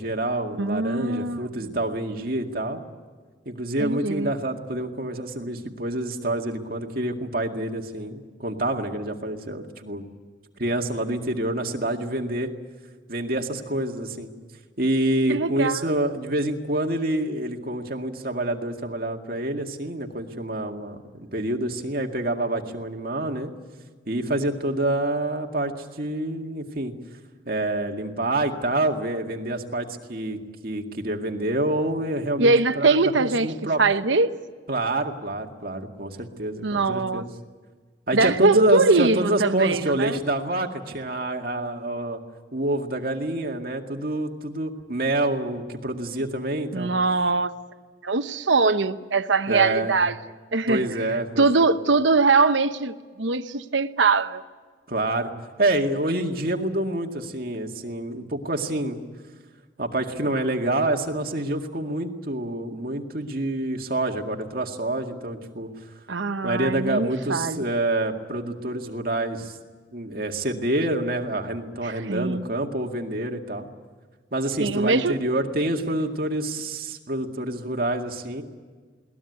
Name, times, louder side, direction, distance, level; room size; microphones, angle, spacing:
voice 1, 0.0-2.8 3.5-10.1 10.6-12.5 13.1-14.3 14.8-23.5 24.1-26.9 27.5-33.8 34.7-37.3 38.1-42.2 42.5-46.9 49.5-49.9 50.7-51.7 54.9-59.0 59.8-65.7 66.4-69.6 69.9-73.7 74.3-78.4, right 1 dB, 50° right, 2.1 m, -27 dB
voice 2, 0.6-1.8 3.8-4.3 15.3-16.0 32.4-33.5 33.8-34.3 36.6-37.3 38.1-40.2 46.7-47.5 48.0-50.2 50.5-50.9 51.4-54.4 66.1-67.7 71.8-72.5 74.6-75.2, right 3 dB, 85° right, 1.0 m, -22 dB
21.5 x 19.0 x 9.7 m
head